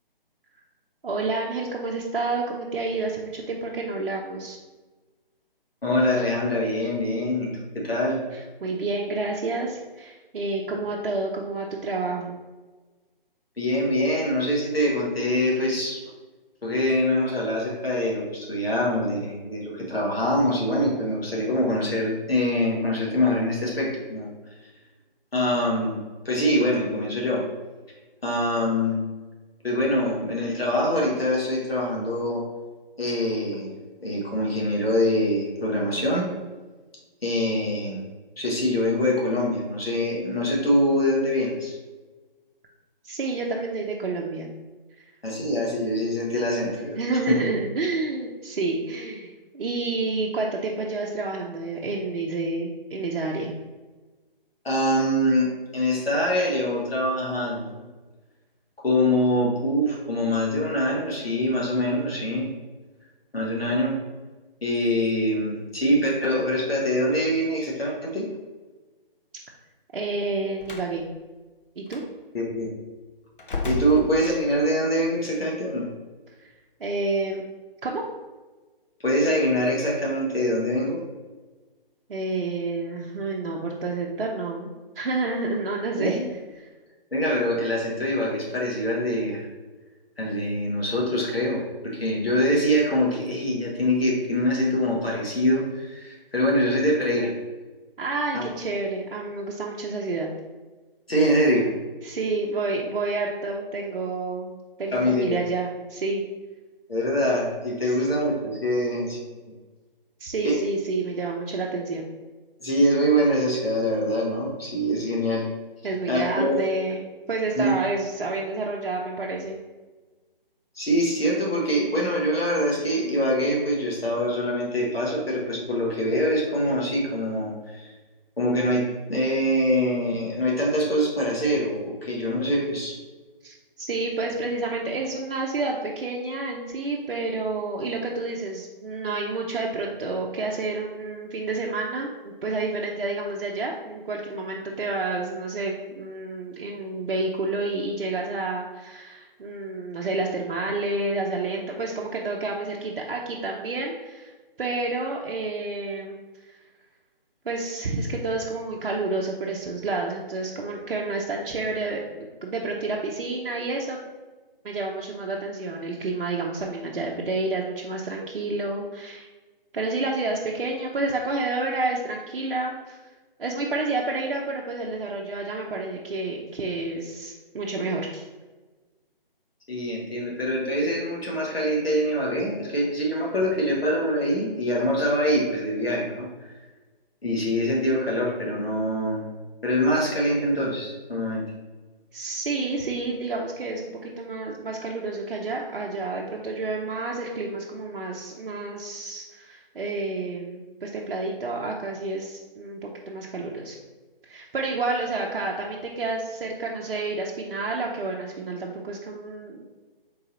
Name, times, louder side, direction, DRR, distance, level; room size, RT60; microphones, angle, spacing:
voice 1, 1.0-4.6 8.3-12.4 43.0-44.5 46.9-53.5 69.9-71.1 71.8-72.0 76.4-76.5 76.8-77.4 77.8-78.0 82.1-84.7 85.0-86.2 86.6-86.7 98.0-100.3 102.0-104.5 104.8-106.2 107.8-108.0 110.2-112.1 115.8-119.6 133.4-154.3 154.6-156.2 156.5-156.6 157.4-164.0 164.6-169.3 169.7-173.1 173.4-178.2 192.1-203.8 204.2-209.8, right 3 dB, 65° right, -1 dB, 0.6 m, -29 dB
voice 2, 5.8-8.2 13.6-16.0 16.6-24.3 25.3-26.0 26.2-27.4 28.2-29.0 29.6-32.4 33.0-36.3 37.2-38.0 38.4-41.8 45.2-47.0 47.3-47.4 54.6-57.8 58.8-62.5 63.3-64.0 64.6-68.3 72.3-72.7 73.6-75.9 79.0-81.0 86.0-86.2 87.1-89.5 90.2-97.3 98.3-98.5 101.1-101.7 104.9-105.4 106.9-109.2 110.4-110.6 112.6-115.5 116.1-116.6 117.5-117.7 120.7-127.9 128.4-133.0 179.7-186.6 187.2-189.3 189.6-191.4, equal, 90° left, -4 dB, 1.3 m, -24 dB
Slam, 70.6-70.9 71.9-72.1 73.4-74.7, left 2 dB, 60° left, 0.7 m, -31 dB
3.8 x 2.7 x 4.1 m, 1.3 s
figure-of-eight pair, 150°, 29 cm